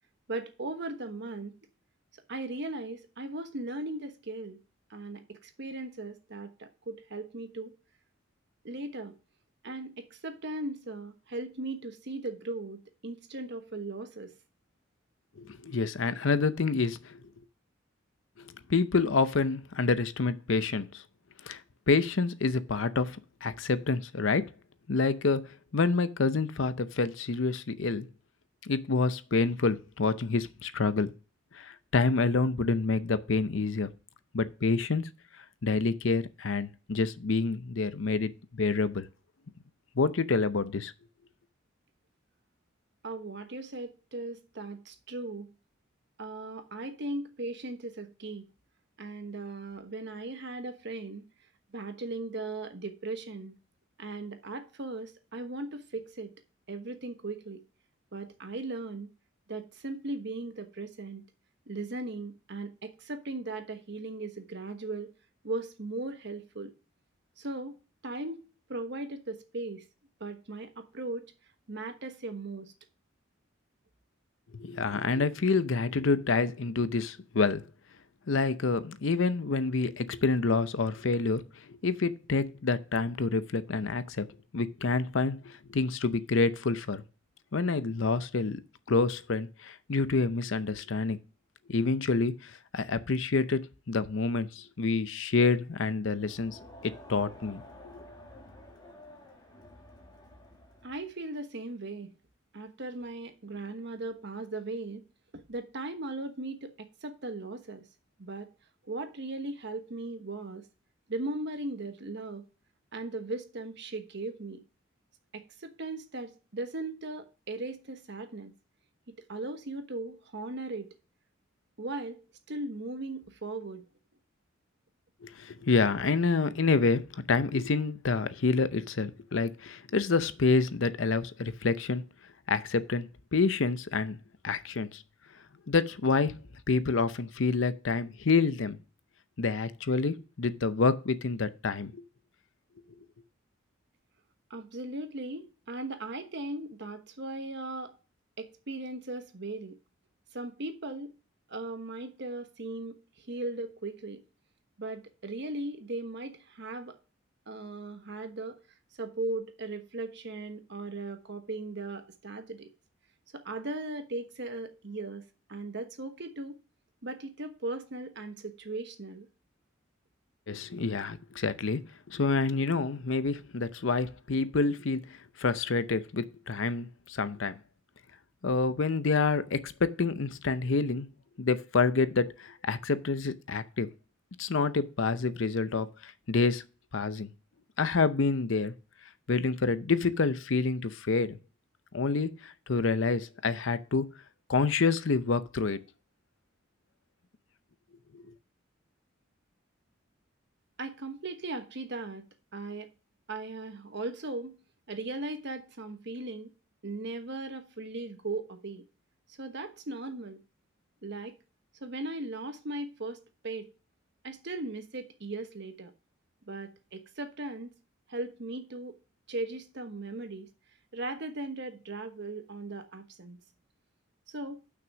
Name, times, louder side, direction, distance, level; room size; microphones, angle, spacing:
voice 1, 0.3-1.6 2.3-4.6 4.9-7.8 8.6-9.2 9.6-14.3 43.0-45.5 46.2-48.5 49.0-51.3 51.7-53.5 54.0-56.3 56.7-57.6 58.1-59.1 59.5-61.2 61.7-65.1 65.4-66.7 67.4-67.8 68.0-68.4 68.7-69.8 70.2-71.2 71.7-72.7 100.8-102.1 102.5-105.0 105.3-107.8 108.2-108.5 108.8-110.7 111.1-112.4 112.9-114.6 115.3-118.5 119.3-120.9 121.8-122.2 122.5-123.8 144.5-148.0 148.4-149.8 150.3-151.1 151.5-154.2 154.8-157.0 157.5-158.6 159.0-162.7 163.3-166.6 167.0-169.3 200.8-202.3 202.5-202.9 203.3-204.6 204.9-206.5 206.8-208.8 209.4-210.4 211.0-211.4 211.8-213.2 213.4-213.7 214.2-215.9 216.5-217.7 218.1-219.0 219.3-220.5 220.9-223.4 224.3-224.6, right 2 dB, 60° right, 1.2 m, -38 dB
voice 2, 15.4-17.2 18.4-21.0 21.4-21.6 21.9-24.5 24.9-25.5 25.7-28.1 28.6-31.1 31.5-33.9 34.3-35.1 35.6-39.1 40.0-40.9 74.5-77.6 78.3-81.4 81.7-84.3 84.5-87.0 87.5-88.6 88.9-91.2 91.7-97.6 97.9-98.0 125.2-132.0 132.5-134.2 134.4-135.0 135.7-136.4 136.7-138.8 139.4-142.0 170.5-177.6 178.4-181.1 181.4-183.9 184.4-186.6 186.9-187.3 187.8-188.7 189.3-191.4 191.9-194.1 194.5-195.8 198.1-198.3, left 4 dB, 70° left, 0.6 m, -28 dB
Crowd, 96.0-101.2, left 1 dB, 20° left, 1.8 m, -51 dB
6.2 x 6.0 x 6.2 m
head